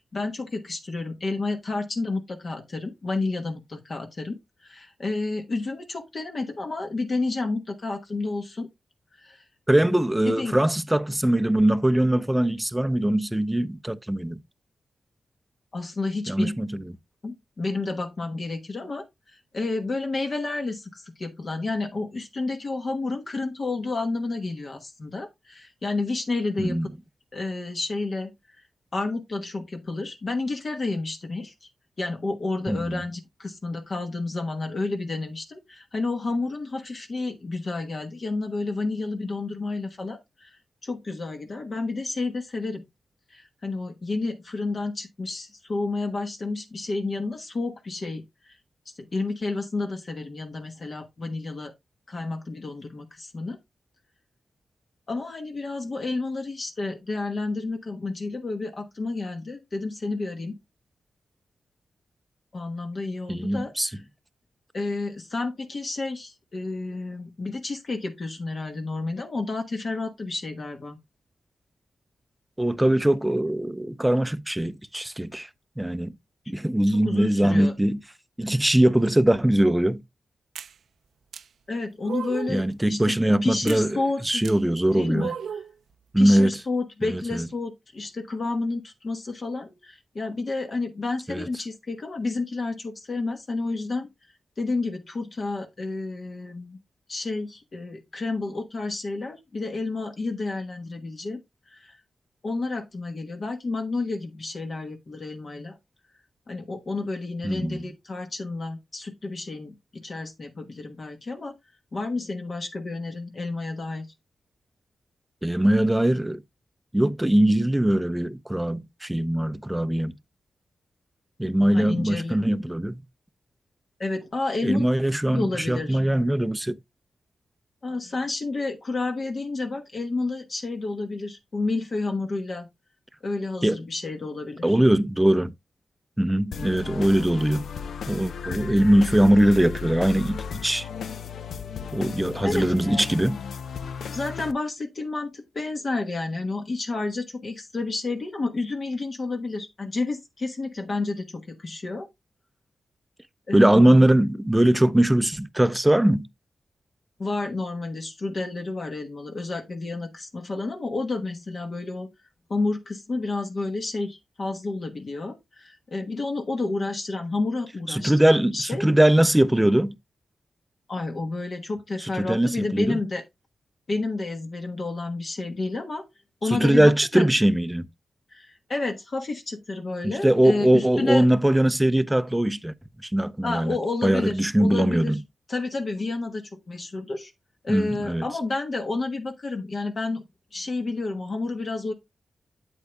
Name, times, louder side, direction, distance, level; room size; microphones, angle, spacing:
voice 1, 0.1-8.7 9.2-9.4 10.2-10.6 15.7-16.5 17.2-26.9 27.3-28.3 28.9-31.7 32.0-40.6 40.8-42.8 43.3-48.6 49.0-51.7 52.1-53.6 55.1-60.6 62.5-64.0 64.7-71.0 77.0-77.7 81.7-84.5 84.9-85.3 86.2-94.1 94.6-96.8 97.1-102.0 102.4-105.8 106.5-111.5 111.9-114.1 121.7-122.5 124.0-124.8 125.3-126.0 127.8-132.7 133.2-134.7 142.4-142.7 144.1-152.1 153.5-154.1 157.2-162.1 162.5-168.8 170.9-173.2 173.9-176.1 176.4-177.3 178.3-181.3 183.4-185.2 185.5-187.3 187.6-190.2 190.5-191.9, left 3 dB, 50° left, 1.2 m, -30 dB
voice 2, 9.7-14.4 16.3-16.8 26.6-26.9 32.7-33.0 63.3-63.9 72.6-75.5 75.8-76.1 76.5-78.0 78.4-80.0 82.5-85.3 86.1-86.6 87.1-87.5 91.3-91.5 107.4-107.8 115.4-116.4 116.9-120.1 121.4-123.0 124.6-126.8 133.6-133.8 134.6-135.5 136.2-137.6 138.1-140.9 141.9-143.4 153.5-156.3 167.9-170.0 172.2-173.0 176.5-177.9 180.0-182.7 183.0-183.8 184.0-185.2 187.7-188.3, right 1 dB, 10° right, 0.5 m, -21 dB
sound 1, 80.6-80.7 81.3-81.4 82.0-82.6 83.7-83.8 84.4-84.6 85.2-85.7, right 7 dB, 85° right, 0.5 m, -34 dB
sound 2, 136.5-144.5, left 6 dB, 85° left, 0.5 m, -35 dB
8.2 x 8.1 x 2.3 m
cardioid pair, 80°, 0 cm